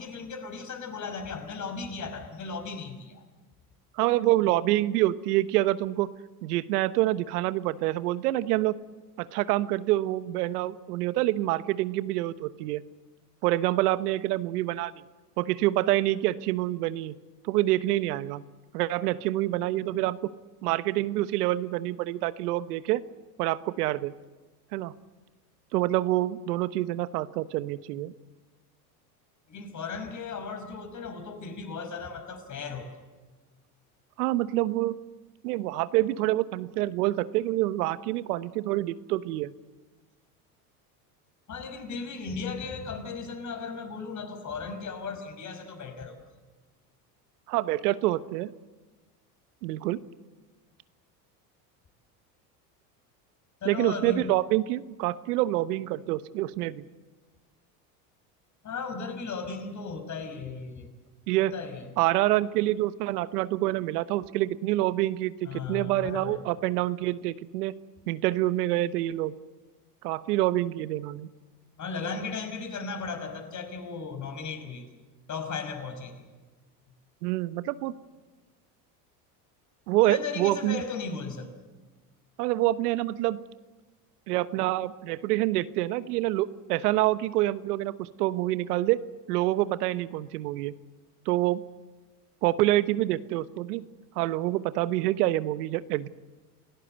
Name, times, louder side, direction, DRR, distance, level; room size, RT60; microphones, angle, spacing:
voice 1, 0.0-3.2 29.5-32.9 41.5-46.2 53.6-54.3 58.6-60.9 61.4-61.9 65.4-66.4 71.8-74.9 75.3-76.2 80.0-81.5, left 4 dB, 40° left, 6 dB, 5.9 m, -36 dB
voice 2, 4.0-6.1 6.4-8.8 9.2-12.8 13.4-14.9 15.4-17.1 17.4-18.4 18.7-20.3 20.6-23.0 23.4-24.1 24.7-24.9 25.7-28.1 34.2-35.0 35.4-39.5 47.5-48.5 49.6-50.0 53.6-56.8 61.3-61.5 62.0-67.7 68.1-69.3 70.0-71.3 77.2-77.9 79.9-80.8 82.4-83.4 84.3-89.0 89.3-90.7 91.3-91.6 92.4-93.8 94.2-96.1, right 16 dB, 75° right, 14 dB, 1.1 m, -27 dB
30.0 x 17.5 x 8.1 m, 1.2 s
hypercardioid pair, 90°, 47 cm